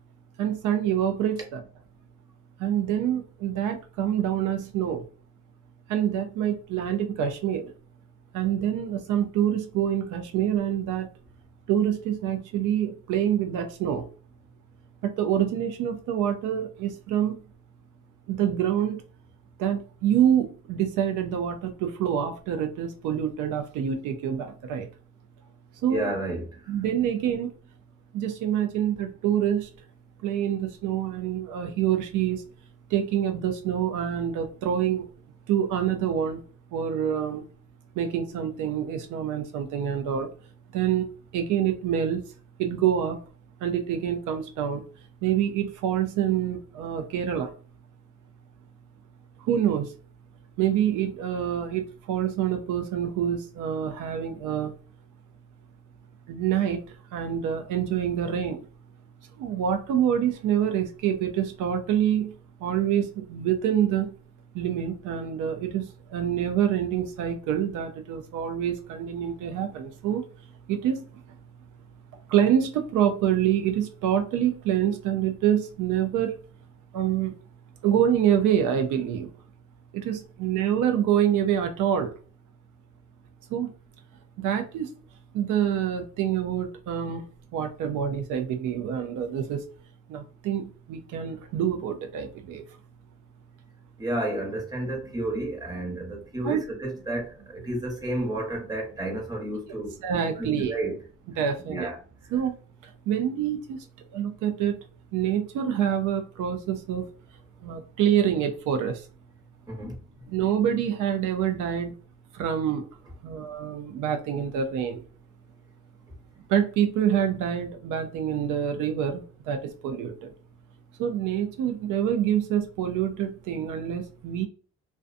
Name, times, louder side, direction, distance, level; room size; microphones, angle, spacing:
voice 1, 0.4-1.6 2.6-5.1 5.9-7.7 8.3-11.1 11.7-14.1 15.0-17.4 18.3-19.0 19.6-24.9 25.8-26.1 26.7-27.5 28.1-29.7 30.2-32.4 32.9-35.1 35.5-36.4 36.7-37.4 37.9-40.3 40.7-41.1 41.3-42.2 42.6-43.2 43.6-44.8 45.2-47.5 49.4-49.9 50.6-54.7 56.3-58.7 59.4-62.3 62.6-64.1 64.5-70.3 70.7-71.4 72.3-76.4 76.9-77.4 77.8-79.3 79.9-82.1 83.5-83.7 84.4-85.0 85.3-87.2 87.5-89.6 90.1-92.6 96.4-96.6 100.0-100.7 101.4-101.9 102.3-102.6 102.8-103.9 104.1-104.8 105.1-107.1 107.6-109.1 110.3-111.9 112.3-112.9 113.2-115.0 116.5-120.3 121.0-124.5, right 9 dB, 85° right, 0.5 m, -26 dB
voice 2, 25.9-26.5 94.0-99.9 100.4-101.0 101.6-102.0 109.7-110.2, right 1 dB, 15° right, 1.0 m, -31 dB
2.5 x 2.2 x 2.5 m
cardioid pair, 90°, 30 cm